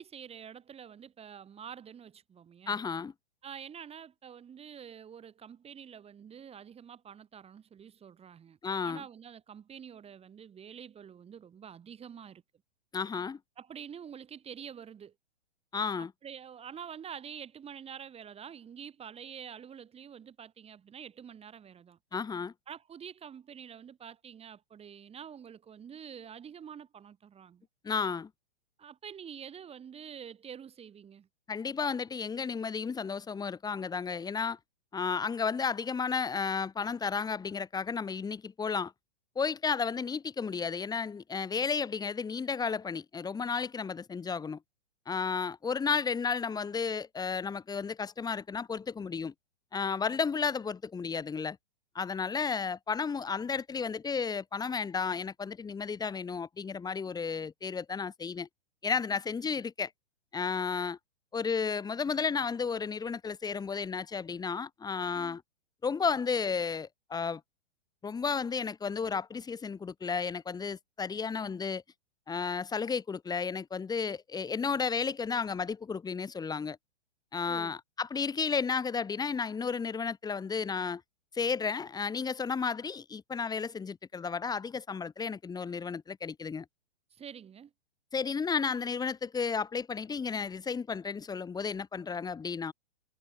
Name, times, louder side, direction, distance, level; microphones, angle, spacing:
voice 1, 0.0-2.8 3.4-8.6 8.8-12.4 13.6-15.1 16.0-22.0 22.7-27.7 28.8-31.3 65.1-65.4 77.4-77.8 87.1-87.7, right 8 dB, 20° right, 5.9 m, -47 dB
voice 2, 2.7-3.1 8.6-9.0 12.9-13.4 15.7-16.1 22.1-22.5 27.8-28.3 31.5-34.6 34.9-38.9 39.4-44.6 45.1-49.3 49.7-51.6 51.9-58.5 58.8-59.9 60.3-61.0 61.3-65.4 65.8-67.4 68.0-71.8 72.3-76.8 77.3-81.0 81.3-86.6 88.1-92.7, left 5 dB, 10° left, 2.3 m, -33 dB
figure-of-eight pair, 115°, 33 cm